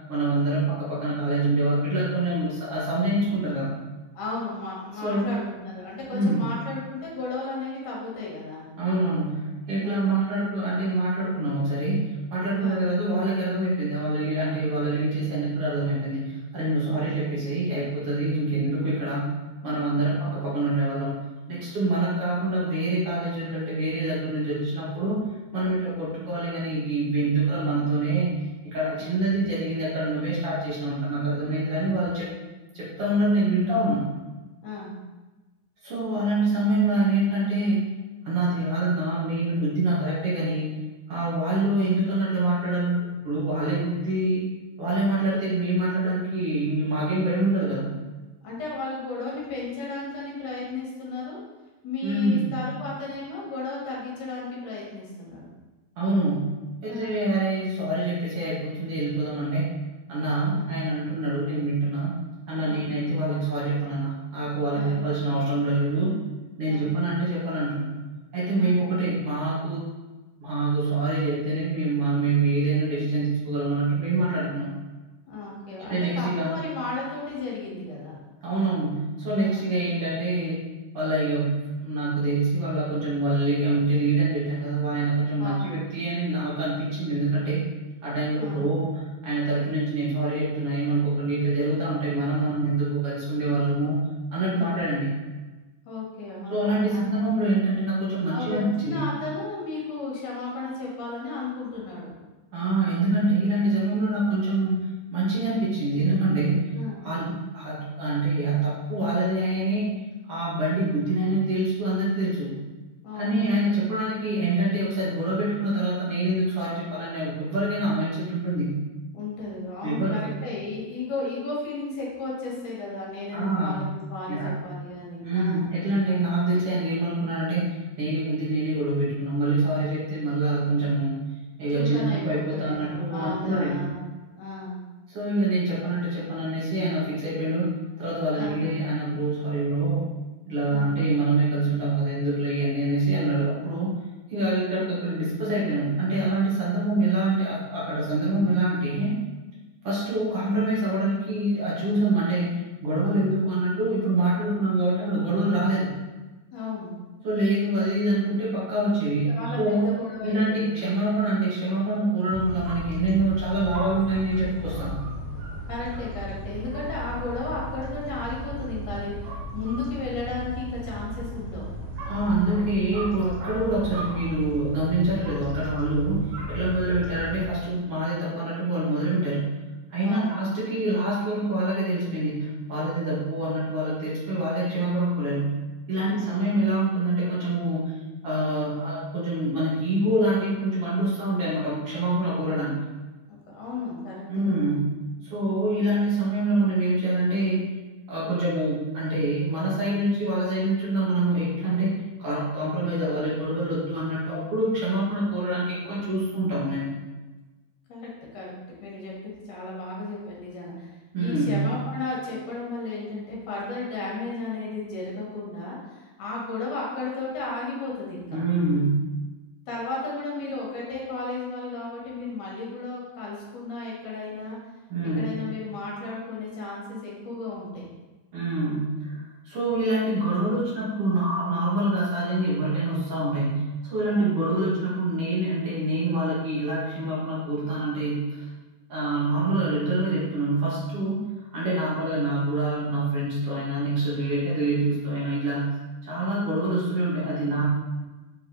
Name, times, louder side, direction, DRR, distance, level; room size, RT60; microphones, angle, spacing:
voice 1, 0.1-3.7 5.0-5.4 6.1-6.4 8.8-19.3 19.6-21.2 21.5-25.2 25.5-28.3 28.7-32.3 32.7-34.0 35.8-37.8 38.3-40.7 41.1-44.4 44.8-47.9 52.0-52.6 56.0-56.5 56.8-59.7 60.1-62.1 62.5-66.1 66.6-67.9 68.3-69.8 70.4-74.7 75.8-76.6 78.4-80.6 80.9-87.6 88.0-88.9 89.2-94.0 94.3-95.1 96.5-99.0 102.5-104.8 105.1-106.6 107.0-109.9 110.3-112.5 113.1-118.8 119.8-120.2 123.3-123.8 124.3-124.5 125.2-127.7 128.0-131.2 131.6-133.8 135.1-137.7 138.0-140.1 140.5-143.9 144.3-149.1 149.8-152.5 152.8-155.9 157.2-159.9 160.2-165.0 172.1-176.2 176.5-179.4 179.9-185.5 185.9-187.9 188.2-192.7 194.3-194.8 195.2-197.6 198.1-201.9 202.2-206.9 211.1-211.6 218.3-219.0 224.9-225.4 228.3-229.1 229.5-233.6 233.9-238.5 238.9-241.2 241.5-245.7 246.0-247.6, right 2 dB, 45° right, -7 dB, 2.5 m, -25 dB
voice 2, 4.1-8.7 9.8-10.0 12.5-12.8 16.9-17.0 20.0-20.2 29.0-29.2 34.6-35.0 48.4-51.4 51.8-55.5 56.9-57.2 60.5-60.7 62.6-62.9 64.7-65.0 66.6-67.0 68.6-68.8 75.2-78.2 79.4-79.7 85.4-85.8 88.4-88.8 94.5-94.8 95.9-97.1 98.3-102.2 106.7-107.4 113.0-113.5 119.1-125.7 131.7-134.0 134.4-134.8 138.3-138.7 140.7-141.1 156.5-157.1 159.3-160.7 165.7-171.7 180.0-180.4 186.0-186.3 193.3-194.8 207.9-218.4 219.7-224.6 225.2-227.9 234.1-234.4, left 3 dB, 60° left, -4 dB, 3.1 m, -34 dB
sound 1, 162.3-177.5, equal, 65° right, 2.0 m, -35 dB
7.7 x 4.7 x 4.0 m, 1.2 s
omnidirectional pair, 4.1 m